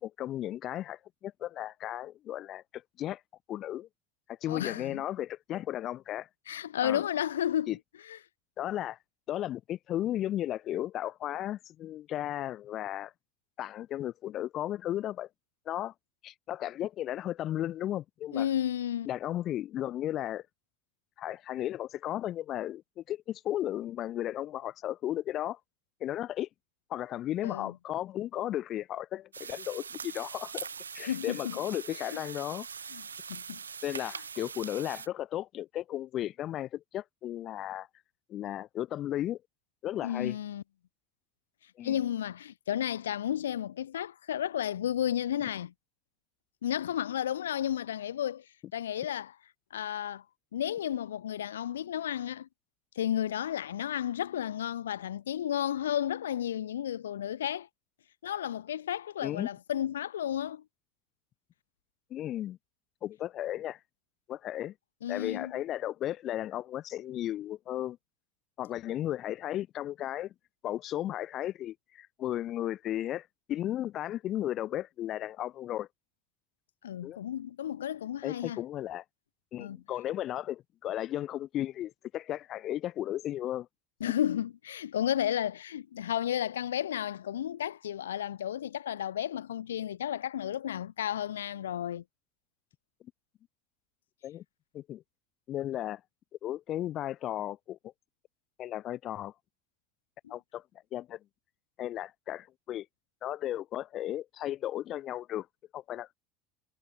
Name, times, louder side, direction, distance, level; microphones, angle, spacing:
voice 1, 0.0-3.2 3.5-3.9 4.3-6.3 6.8-7.0 7.7-7.8 8.6-9.0 9.3-13.1 13.6-15.3 15.7-15.9 16.2-18.5 19.1-20.4 21.2-25.6 26.0-26.5 26.9-30.7 30.9-32.7 33.8-37.9 38.3-39.4 39.8-40.4 41.8-42.0 59.2-59.5 62.1-62.6 63.0-63.8 64.3-64.7 65.1-68.0 68.6-70.3 70.6-75.9 77.0-77.2 78.2-79.0 79.5-83.7 94.2-94.4 94.7-95.0 95.5-96.0 96.4-97.8 98.6-99.3 100.3-100.6 100.9-101.2 101.8-102.9 103.2-105.5 105.7-106.2, left 12 dB, 45° left, 4.2 m, -35 dB
voice 2, 4.5-5.0 6.5-7.8 8.1-8.2 18.3-19.1 27.4-27.7 31.0-31.6 32.0-32.2 32.9-33.0 33.3-33.6 40.0-40.6 41.8-45.7 46.6-48.4 48.7-49.4 49.7-50.2 50.5-52.5 53.0-57.7 58.2-60.6 65.0-65.5 76.8-78.6 79.6-79.8 84.0-92.0 100.2-100.3, left 10 dB, 75° left, 4.2 m, -32 dB
sound 1, 29.3-35.1, right 6 dB, 85° right, 4.5 m, -42 dB
figure-of-eight pair, 70°, 0 cm